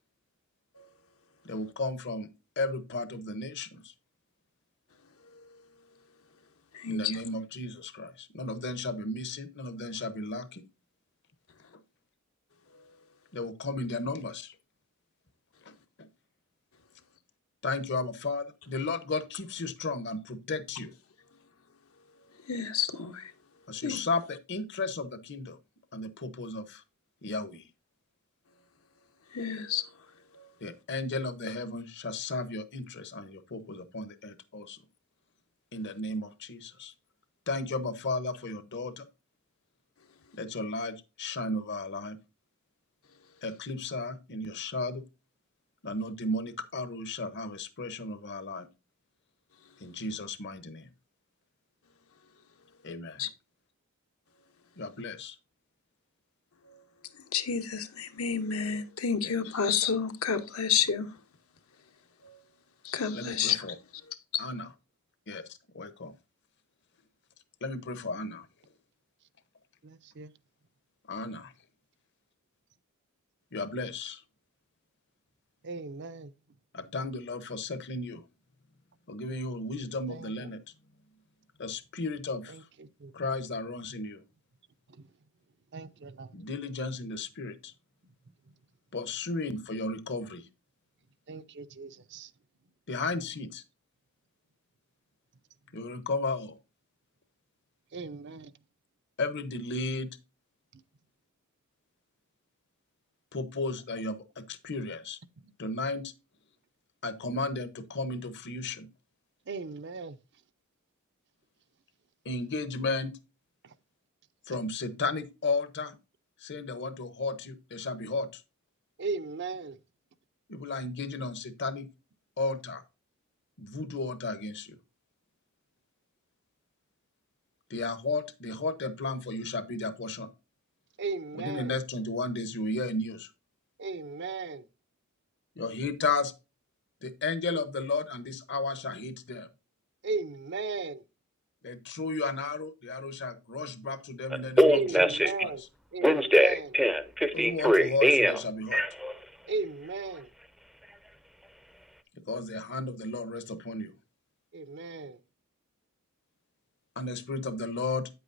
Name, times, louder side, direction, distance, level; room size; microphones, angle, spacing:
voice 1, 1.4-2.3 2.6-3.9 6.9-10.6 13.3-14.5 15.6-16.1 17.6-20.9 23.7-25.6 25.9-26.8 27.2-27.7 30.6-34.8 35.7-36.9 37.5-39.0 40.3-42.2 43.4-45.0 45.8-48.7 49.8-50.9 52.8-53.3 54.8-55.4 59.2-59.3 63.1-63.7 64.4-64.7 65.3-65.5 65.7-66.1 67.6-68.5 71.1-71.5 73.5-74.2 76.7-78.2 79.1-80.6 81.6-82.6 83.1-84.2 86.3-87.7 88.9-90.5 92.9-93.6 95.7-96.6 99.2-100.1 103.3-105.2 105.6-106.1 107.0-108.9 112.2-113.2 114.5-116.0 116.4-118.4 120.5-121.9 122.4-122.8 123.6-124.8 127.7-130.3 131.4-133.3 135.6-136.3 137.0-139.5 141.6-145.5 147.3-148.8 152.3-153.9 157.0-158.1, left 3 dB, 55° left, 0.9 m, -34 dB
voice 2, 6.7-7.2 12.7-12.8 22.4-23.3 23.8-24.0 29.3-29.8 30.3-30.5 53.2-53.3 56.6-56.8 57.3-61.1 62.2-62.4 62.8-63.7 64.1-64.4, left 7 dB, 75° left, 1.0 m, -30 dB
voice 3, 69.8-70.3 75.6-76.3 80.1-80.5 82.5-83.3 84.9-85.0 85.7-86.3 91.3-92.3 97.9-98.5 100.7-100.8 105.4-105.5 109.5-110.2 113.6-113.7 119.0-119.8 131.0-131.8 133.8-134.7 140.0-141.0 144.7-145.6 145.9-146.8 147.4-147.7 149.5-150.3 154.5-155.2, right 4 dB, 50° right, 0.6 m, -36 dB
Telephone, 144.3-145.4 146.0-148.4 148.7-149.1, equal, ahead, 0.5 m, -22 dB
9.3 x 8.0 x 2.6 m
head